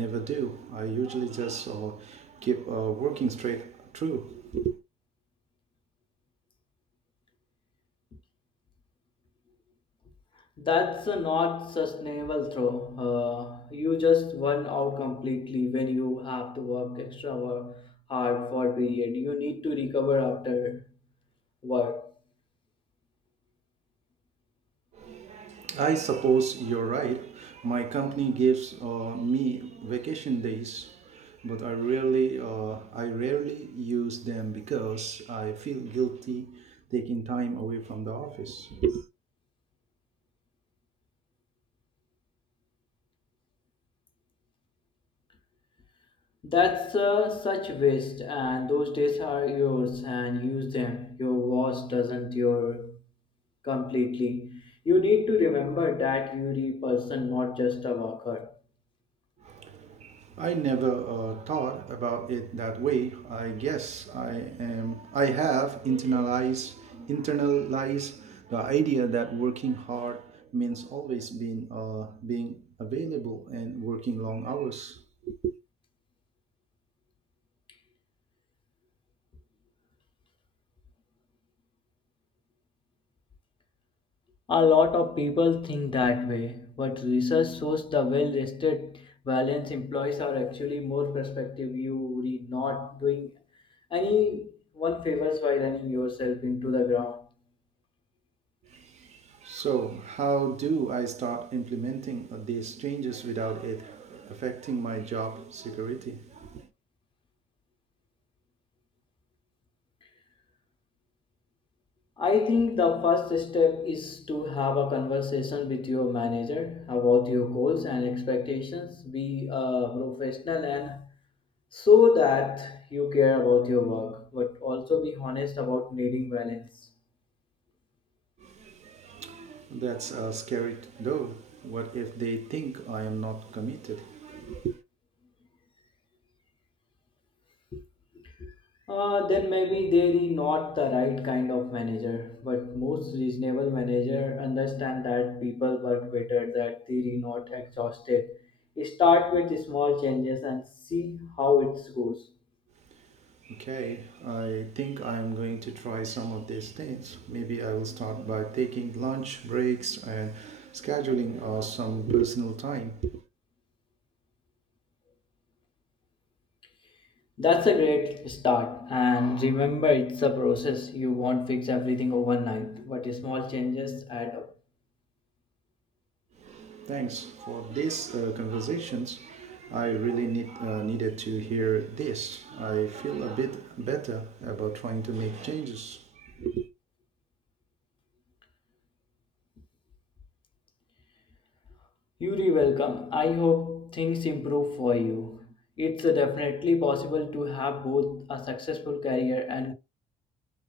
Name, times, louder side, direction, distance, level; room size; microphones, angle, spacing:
voice 1, 0.0-4.8 24.9-39.0 59.4-75.5 98.7-106.7 128.4-134.8 153.4-163.2 176.4-186.7, right 6 dB, 40° right, 0.4 m, -31 dB
voice 2, 10.6-20.8 21.6-22.1 46.4-53.0 53.6-58.5 84.5-93.3 93.9-97.3 112.2-121.1 121.7-126.7 137.7-137.8 138.4-138.5 138.9-148.4 148.8-152.2 167.4-174.5 192.2-195.5 195.8-199.7, left 4 dB, 30° left, 0.6 m, -27 dB
2.5 x 2.4 x 2.2 m
cardioid pair, 110°, 17 cm